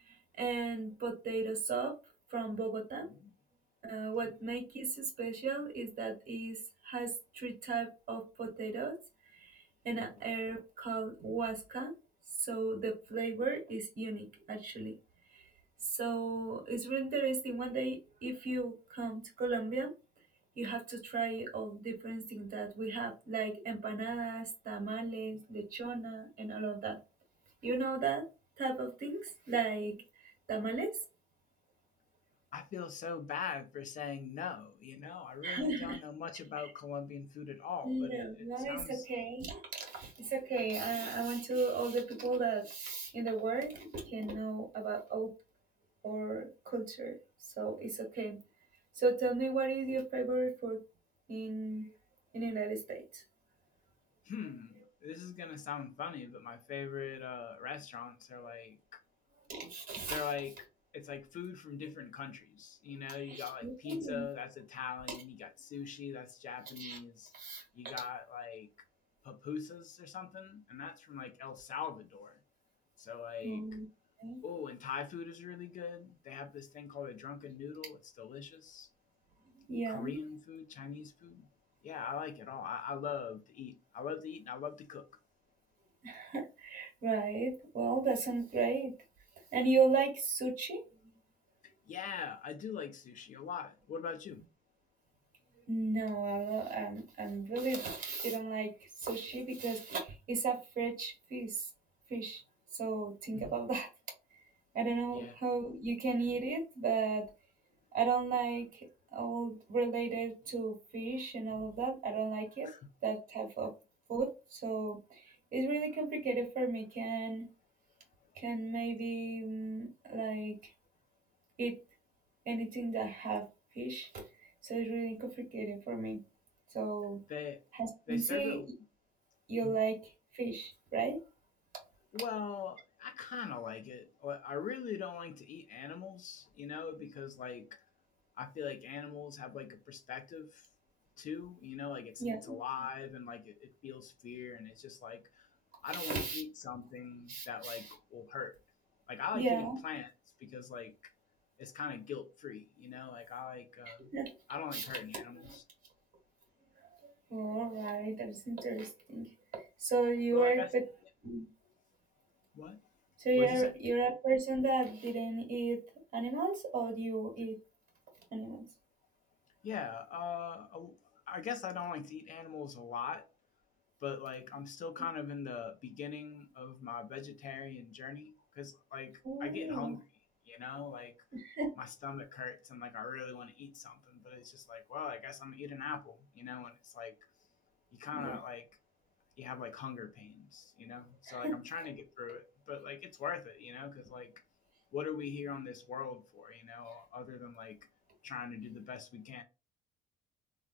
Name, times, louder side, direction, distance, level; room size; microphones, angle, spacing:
voice 1, 0.1-1.9 2.3-3.1 3.8-9.0 9.3-11.9 12.4-15.0 15.3-15.4 15.8-19.9 20.5-27.0 27.6-28.2 28.6-30.9 35.4-36.0 37.8-45.3 46.0-47.1 47.4-48.4 48.9-50.8 51.3-51.9 52.3-53.2 59.5-60.3 63.1-64.2 65.1-65.2 66.8-67.0 67.3-67.6 73.4-73.8 74.2-74.4 79.7-80.2 86.0-88.9 89.5-90.8 95.7-101.7 102.1-102.4 102.8-103.9 104.7-107.2 107.9-108.9 109.1-112.7 113.0-113.7 114.1-117.5 118.3-120.7 121.6-121.8 122.4-123.4 123.7-124.2 124.6-126.2 126.7-127.2 127.7-128.6 129.5-131.2 142.2-142.5 145.9-146.4 147.3-147.9 149.3-149.8 153.9-154.3 154.7-154.9 155.5-155.6 157.0-160.6 161.2-161.4 163.2-165.8 166.1-167.6 168.3-168.6 179.2-179.9 181.3-181.7 188.1-188.4 191.3-191.5 196.9-197.0, right 3 dB, 55° right, 1.2 m, -35 dB
voice 2, 32.5-39.1 54.2-59.0 60.1-60.5 60.9-67.3 67.7-68.7 69.2-72.4 73.0-73.6 74.4-78.9 79.9-81.5 81.8-85.0 91.6-94.4 103.3-103.5 105.1-105.3 112.6-112.8 127.3-127.6 128.1-128.7 129.6-129.8 132.1-137.7 138.4-140.6 141.2-145.5 145.8-148.6 149.1-150.1 150.4-150.9 151.6-154.1 154.5-155.6 160.3-160.7 162.5-162.8 163.4-163.7 169.6-171.0 171.3-173.3 174.0-180.0 180.5-181.1 181.8-187.1 187.9-188.7 189.4-194.3 194.9-197.8 198.2-199.4, left 7 dB, 50° left, 0.6 m, -42 dB
3.2 x 2.4 x 2.4 m
cardioid pair, 110°, 17 cm